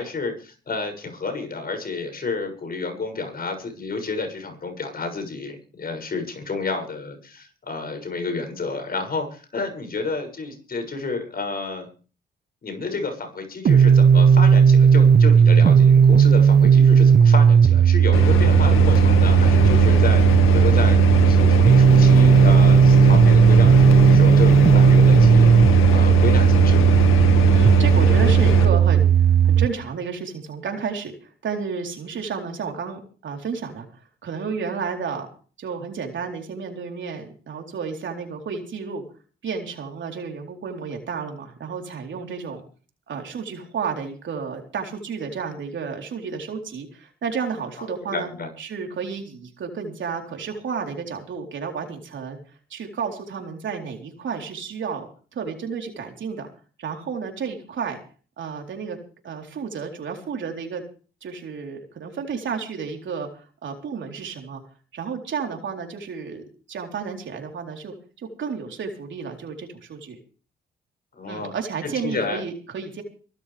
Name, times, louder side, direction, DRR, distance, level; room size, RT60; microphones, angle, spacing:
voice 1, 0.0-11.9 12.6-20.2 20.5-27.0 48.1-48.5 71.2-71.5 71.8-72.4, left 3 dB, 45° left, 5 dB, 7.0 m, -30 dB
sound 1, 13.7-29.7, right 7 dB, 50° right, 0.9 m, -14 dB
sound 2, 18.1-28.7, left 6 dB, 90° left, 1.9 m, -22 dB
voice 2, 27.5-33.9 34.2-35.3 35.6-39.0 39.4-42.6 43.1-48.3 48.6-55.1 55.3-56.5 56.8-58.0 58.4-59.0 59.2-60.8 61.2-64.6 64.9-70.2 71.3-73.0, right 6 dB, 65° right, 2 dB, 4.0 m, -32 dB
24.5 x 13.0 x 3.5 m, 0.39 s
cardioid pair, 75°, 21 cm